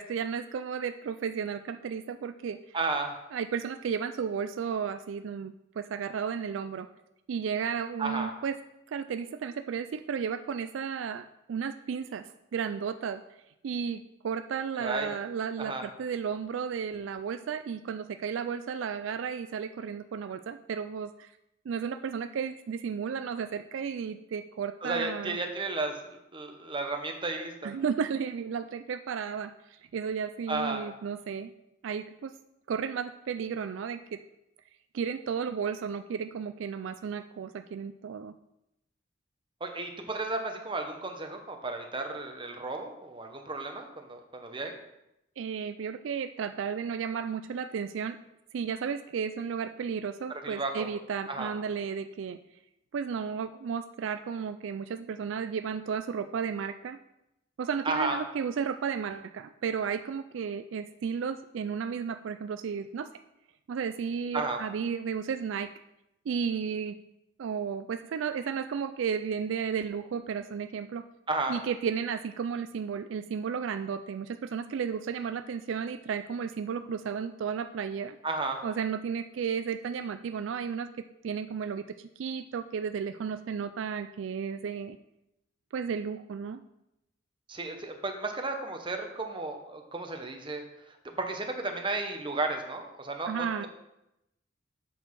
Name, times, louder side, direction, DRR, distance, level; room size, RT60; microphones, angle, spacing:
voice 1, 0.0-2.8 3.3-6.9 7.3-8.5 8.9-12.2 12.5-13.2 13.6-21.3 21.7-25.4 27.6-31.5 31.8-32.3 32.7-34.2 34.9-38.3 45.4-48.2 48.5-52.4 52.9-57.0 57.6-63.1 63.7-65.7 66.3-67.0 67.4-71.0 71.5-78.2 78.6-80.9 81.2-85.0 85.7-86.6 93.3-93.7, right 6 dB, 70° right, 10 dB, 0.3 m, -33 dB
voice 2, 2.7-3.2 8.0-8.3 14.8-15.1 15.6-15.9 24.8-27.7 30.5-30.8 39.6-44.8 50.4-50.9 51.3-51.5 57.8-58.2 64.3-64.6 71.3-71.6 78.2-78.6 87.5-90.6 91.0-93.5, right 3 dB, 25° right, 4 dB, 0.9 m, -33 dB
7.9 x 6.2 x 4.7 m, 0.87 s
head